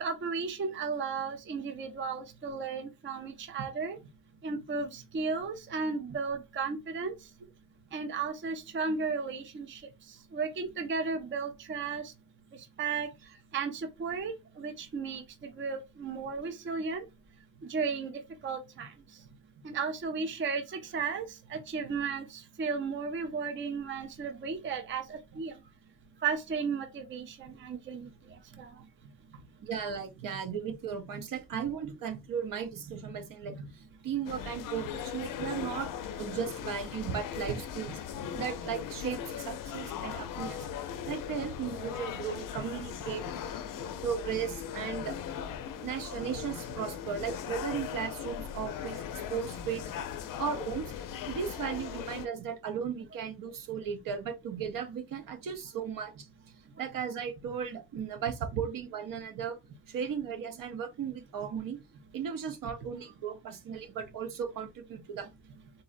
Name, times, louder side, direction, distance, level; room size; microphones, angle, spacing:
voice 1, 0.0-4.0 4.4-7.2 7.9-9.8 10.3-12.1 12.8-13.1 13.5-17.0 17.7-18.1 18.4-18.9 19.6-25.5 26.2-28.7 58.5-58.6, right 5 dB, 30° right, 0.5 m, -34 dB
voice 2, 29.3-35.9 36.2-38.0 38.3-40.7 41.1-43.3 44.0-45.2 45.8-49.8 50.3-50.8 51.3-56.3 56.8-59.6 59.9-61.8 62.1-65.3, right 7 dB, 60° right, 0.7 m, -36 dB
sound 1, 34.2-52.3, left 9 dB, 60° left, 0.5 m, -39 dB
3.7 x 2.0 x 2.5 m
cardioid pair, 95°, 37 cm